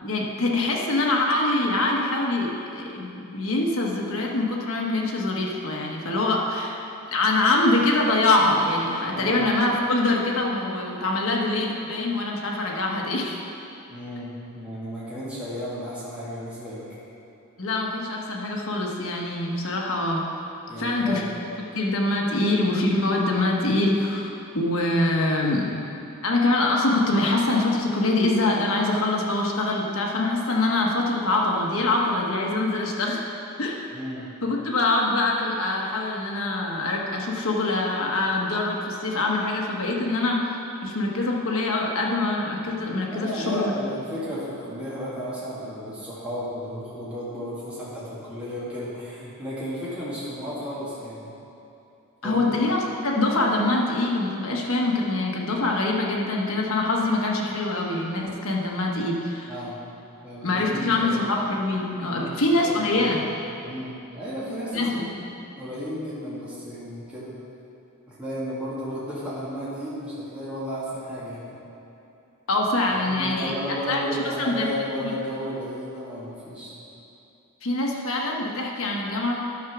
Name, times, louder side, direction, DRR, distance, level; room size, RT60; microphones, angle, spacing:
voice 1, 0.0-13.4 17.6-20.2 20.8-21.2 21.7-25.7 26.2-33.3 33.6-33.9 34.4-40.4 40.8-43.7 52.2-59.6 60.4-63.2 64.7-65.0 72.5-73.5 73.9-74.0 74.4-74.7 75.0-75.1 77.6-79.4, left 2 dB, 65° left, -1 dB, 1.3 m, -24 dB
voice 2, 13.9-16.8 20.7-21.3 33.9-34.3 43.1-51.3 52.2-52.7 59.5-59.8 60.2-61.2 62.1-63.1 63.6-65.0 65.6-67.3 68.1-71.6 73.0-76.7, equal, 5° right, -10 dB, 2.1 m, -33 dB
11.0 x 6.0 x 6.1 m, 2.7 s
head